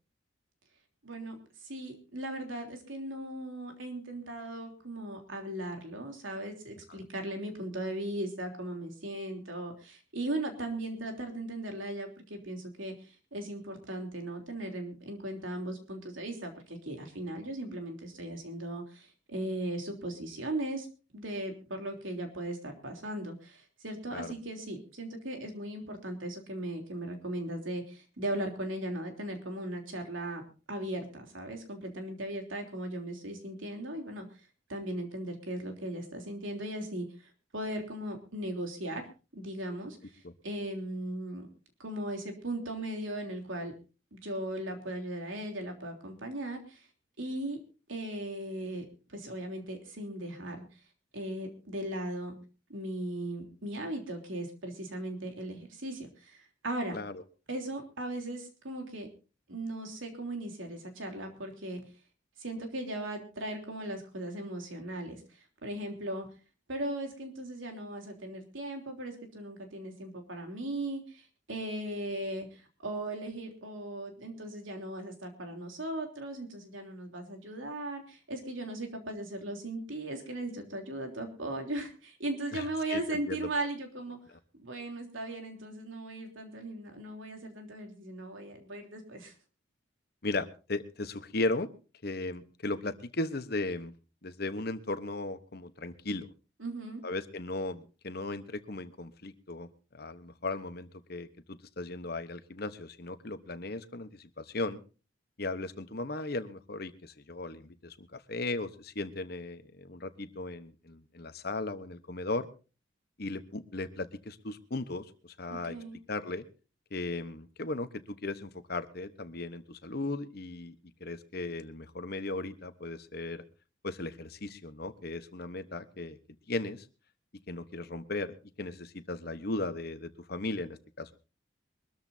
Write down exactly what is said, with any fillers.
Bueno, sí, la verdad es que no he intentado como hablarlo, ¿sabes? Explicarle mi punto de vista, cómo me siento y bueno, también tratar de entenderla a ella porque pienso que es importante, ¿no? Tener en, en cuenta ambos puntos de vista, porque aquí al final yo simplemente estoy haciendo eh, suposiciones de por lo que ella puede estar pasando, ¿cierto? Así Claro, que sí, siento que es muy importante eso que me, que me recomiendas de hablar con ella, ¿no? De tener como una charla abierta, ¿sabes? Completamente abierta de cómo yo me estoy sintiendo y bueno, también entender qué es lo que ella está sintiendo y así poder como negociar, digamos, justo. em, como ese punto medio en el cual yo la puedo ayudar a ella, la puedo acompañar y eh, pues obviamente sin dejar eh, de lado mi, mi hábito, que es precisamente el ejercicio. Ahora, Claro, eso a veces como que no sé cómo iniciar esa charla porque siento que ella va a traer como las cosas emocionales. Por ejemplo, pero es que entonces ya no vas a tener tiempo, pero es que tú nunca tienes tiempo para mí, eh, o elegir, o entonces ya no vas a estar para nosotros, entonces ya no nos vas a ayudar, es que yo no soy capaz de hacerlo sin ti, es que necesito tu ayuda, tu apoyo, y entonces yo me voy a sí, te sentir entiendo. mal y yo como, bueno, está bien, entonces no voy a ir tanto al gimnasio, no voy a hacer tanto ejercicio, no voy a, voy a ir después. Mira, te te sugiero que que lo platiques desde desde un entorno como tranquilo, Ujú, ¿sabes? Que no que no entre como en conflicto, a lo mejor al momento que que tú te estás yendo a ir al gimnasio, sino que lo planees con anticipación y hables con tu mamá y a lo mejor, y qué sé yo, le invites un café o se sienten, eh, un ratito en en en la sala o en el comedor y le pu le platiques tus puntos, o sea, ok, explicarle que, mm, que bueno, que tú quieres enfocarte también en tu salud y, y crees que el mejor medio ahorita puede ser pues el ejercicio, ¿no? Que es una meta que, que tienes y que no quieres romper y que necesitas la ayuda de, de tu familia en este caso.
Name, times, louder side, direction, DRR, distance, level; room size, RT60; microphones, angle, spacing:
voice 1, 1.0-1.4 1.6-20.9 21.1-30.4 30.7-34.3 34.7-39.0 39.3-41.5 41.8-43.7 44.1-46.9 47.2-47.6 47.9-50.7 51.1-52.3 52.7-57.0 57.5-59.1 59.5-61.8 62.4-66.2 66.7-84.2 84.6-89.3 96.6-97.0 115.5-116.0, right 1 dB, 85° right, 3 dB, 3.3 m, -38 dB
voice 2, 56.9-57.2 82.5-83.5 90.2-91.7 92.0-93.9 94.2-96.3 97.0-99.7 99.9-104.8 105.4-112.5 113.2-115.8 116.1-116.4 116.9-120.7 121.0-123.4 123.8-126.2 126.5-126.9 127.5-131.1, left 2 dB, 50° left, 11 dB, 1.1 m, -37 dB
23.5 x 13.5 x 2.8 m, 0.34 s
head